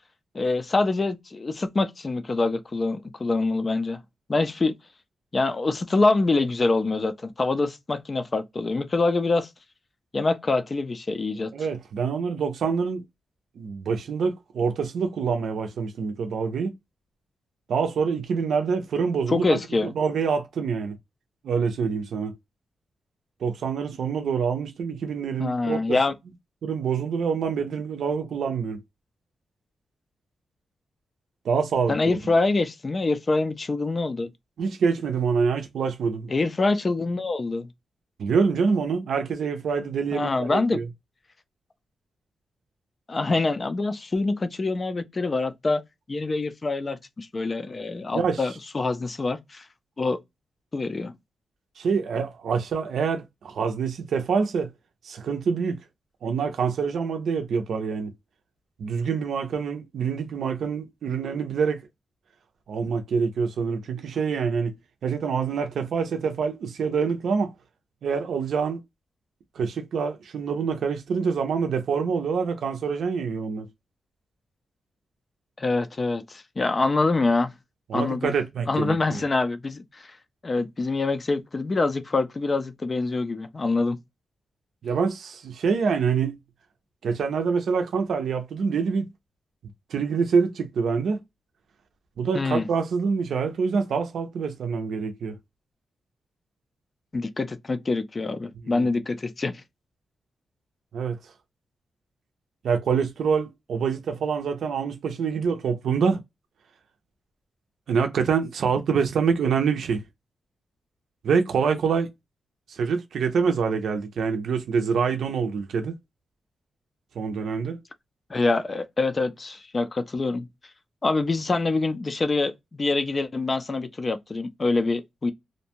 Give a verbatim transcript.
Eee, sadece ç ısıtmak için mikrodalga kullanı kullanılmalı bence. Ben hiçbir yani o ısıtılan bile güzel olmuyor zaten. Tavada ısıtmak yine farklı oluyor. Mikrodalga biraz yemek katili bir şey, icat. Evet, ben onları doksanların başında, ortasında kullanmaya başlamıştım mikrodalgayı. Daha sonra iki binlerde fırın bozuldu. Çok Ben eski. mikrodalgayı attım yani. Öyle söyleyeyim sana. doksanların sonuna doğru almıştım. iki binlerin Ha, ortası ya fırın bozuldu ve ondan beridir mikrodalga kullanmıyorum. Daha sen sağlıklı oldu. Airfryer'a geçtin mi? Airfryer'in bir çılgınlığı oldu. Hiç geçmedim ona ya, hiç bulaşmadım. Airfryer çılgınlığı oldu. Biliyorum canım onu. Herkes Airfryer'da deli Ha, yemekler ben de yapıyor. aynen ya biraz suyunu kaçırıyor muhabbetleri var. Hatta yeni bir Airfryer'lar çıkmış böyle e, Ya altta ş- su haznesi var. O su veriyor. şey e, aşağı eğer haznesi tefalse sıkıntı büyük. Onlar kanserojen madde yap yapar yani. Düzgün bir markanın, bilindik bir markanın ürünlerini bilerek almak gerekiyor sanırım. Çünkü şey yani hani gerçekten hazneler tefalse tefal ısıya dayanıklı ama eğer alacağın kaşıkla şunla bunla karıştırınca zamanla deforme oluyorlar ve kanserojen yayıyor onlar. Evet evet. Ya anladım ya. Ona dikkat Anladım. etmek Anladım ben gerekiyor. seni abi. Biz evet bizim yemek zevkleri birazcık farklı, birazcık da benziyor gibi. Anladım. Ya ben s- şey yani hani geçenlerde mesela kan tahlili yaptırdım. Deli bir trigliserit çıktı bende. Bu da kalp Hmm. rahatsızlığının işareti. O yüzden daha sağlıklı beslenmem gerekiyor. Dikkat etmek gerekiyor abi. Ben de dikkat edeceğim. Evet. Ya kolesterol, obezite falan zaten almış başına gidiyor toplumda. Yani hakikaten sağlıklı beslenmek önemli bir şey. Ve kolay kolay sebze de tüketemez hale geldik. Yani biliyorsun de zirai don oldu ülkede son dönemde. Ya e, evet evet ya katılıyorum. Abi biz seninle bir gün dışarıya bir yere gidelim. Ben sana bir tur yaptırayım. Öyle bir bu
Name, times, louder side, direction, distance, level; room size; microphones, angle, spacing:
voice 1, 0.3-4.0 4.3-4.8 5.3-9.5 10.1-11.7 19.3-19.9 25.4-26.1 31.9-34.3 36.3-37.7 40.1-40.8 43.1-45.8 46.1-49.6 50.0-50.2 50.7-51.1 75.6-77.5 77.9-78.3 78.7-80.2 80.4-84.0 92.3-92.6 97.1-99.6 118.3-120.5 121.0-125.3, left 3 dB, 25° left, 0.3 m, -25 dB
voice 2, 11.5-13.0 13.6-16.7 17.7-21.0 21.4-22.3 23.4-26.0 26.6-28.8 31.4-32.2 34.6-36.3 38.2-40.9 48.1-48.4 51.8-54.7 55.0-55.8 56.2-58.1 58.8-61.8 62.7-64.7 65.0-67.5 68.0-68.8 69.6-73.7 77.9-79.2 84.8-86.4 87.0-89.1 89.9-91.2 92.2-95.3 98.6-98.9 100.9-101.2 102.6-106.2 107.9-110.0 111.2-112.1 112.7-115.9 117.2-117.8, right 6 dB, 70° right, 0.5 m, -26 dB
2.5 x 2.2 x 2.8 m
wide cardioid pair, 170°, 0 cm